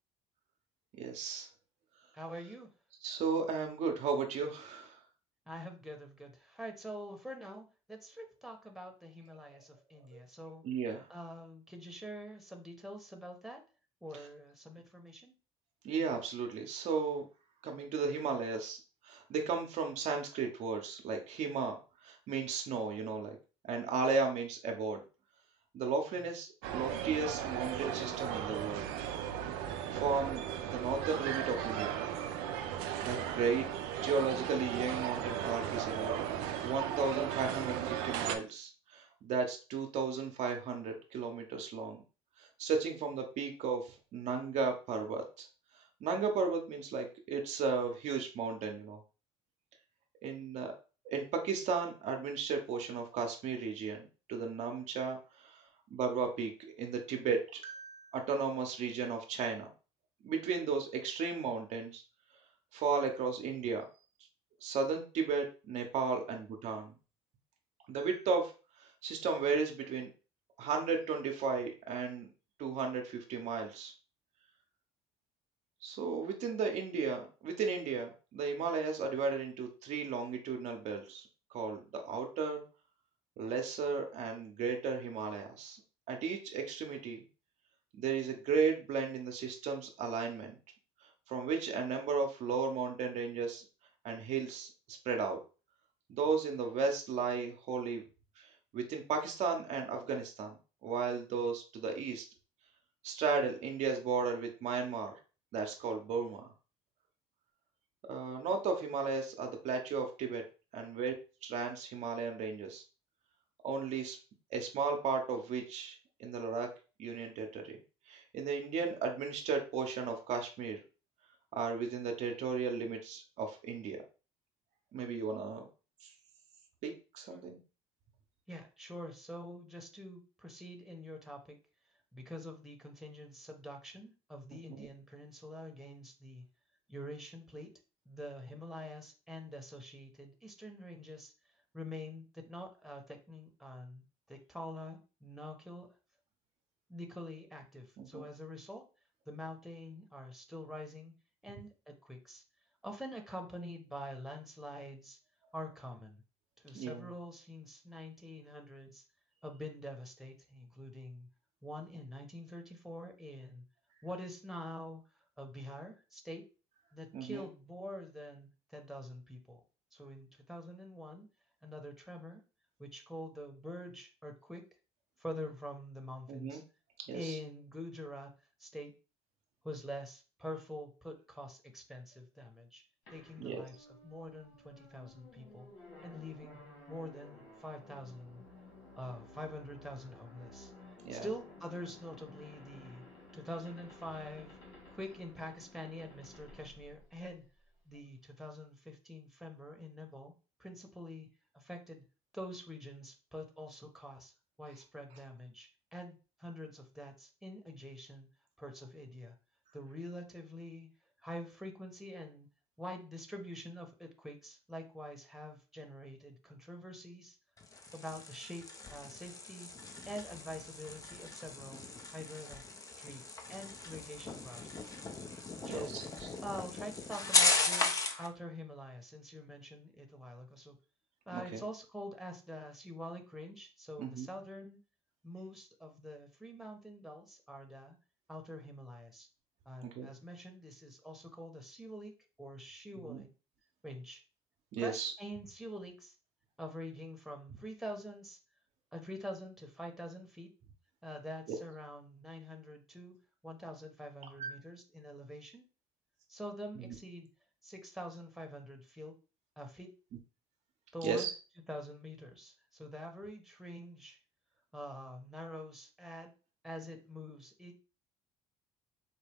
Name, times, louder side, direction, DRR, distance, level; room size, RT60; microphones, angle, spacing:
voice 1, 1.0-1.5 3.0-5.0 10.1-10.2 10.6-11.0 15.8-17.2 17.6-18.8 19.0-21.8 22.0-23.4 23.7-25.0 25.7-28.9 29.9-31.9 33.0-33.7 33.9-42.0 42.4-45.5 45.7-49.0 50.2-50.7 51.0-54.0 54.3-55.6 55.9-59.7 60.2-62.0 62.7-63.8 64.6-66.9 67.9-68.5 68.8-70.1 70.6-72.3 72.6-73.9 75.8-82.6 83.4-85.8 86.1-87.2 88.0-90.5 91.3-93.6 94.0-95.4 96.1-98.0 98.4-100.5 100.8-102.3 103.0-105.1 105.5-106.5 108.1-110.4 110.7-111.1 111.4-112.8 113.6-114.2 114.5-116.7 117.0-117.8 118.1-120.8 121.5-124.0 124.9-125.6 126.8-127.6 134.8-134.9 148.0-148.3 156.7-157.1 167.1-167.5 176.3-176.6 177.1-177.4 183.4-183.6 191.0-191.3 225.6-226.0 231.3-231.6 234.0-234.3 239.8-240.1 243.1-243.2 244.7-245.1 251.5-251.6 254.4-254.5 261.0-261.3, right 5 dB, 65° right, 3 dB, 0.8 m, -35 dB
voice 2, 2.1-2.7 5.5-10.6 11.1-13.6 14.0-15.3 127.3-127.4 128.5-131.6 132.1-136.4 136.9-137.7 138.0-141.3 141.7-145.9 146.9-148.8 149.3-151.1 151.4-152.4 152.8-155.2 155.5-156.2 156.6-159.0 159.4-161.3 161.6-163.6 164.0-165.0 165.4-166.4 166.9-169.6 169.9-171.3 171.6-172.4 172.8-174.6 175.2-176.6 177.1-178.3 178.6-178.9 179.6-182.8 183.1-185.7 186.0-186.6 186.9-188.4 189.0-190.7 191.1-193.0 193.3-194.6 194.9-197.4 197.9-200.3 200.6-201.3 201.5-202.0 202.3-204.3 204.6-208.3 208.6-209.3 209.7-210.9 211.2-212.5 212.8-217.4 217.9-218.6 218.9-219.7 220.0-222.6 223.0-223.2 223.5-224.9 225.7-226.0 226.4-227.9 228.2-230.8 231.3-234.8 235.2-238.0 238.3-239.3 239.7-242.1 242.4-243.3 243.8-244.2 244.8-246.1 246.6-248.4 248.9-250.5 251.0-253.2 253.4-255.6 256.3-257.3 257.6-259.1 259.6-259.9 260.9-261.3 261.7-264.2 264.7-266.3 266.6-267.7, equal, ahead, 3 dB, 1.1 m, -46 dB
sound 1, 26.6-38.4, right 10 dB, 85° right, 0.5 m, -36 dB
sound 2, 183.1-197.8, left 2 dB, 80° left, 1.5 m, -55 dB
sound 3, 217.6-228.3, left 3 dB, 25° left, 0.7 m, -36 dB
4.4 x 2.2 x 3.5 m, 0.33 s
supercardioid pair, 75°, 13 cm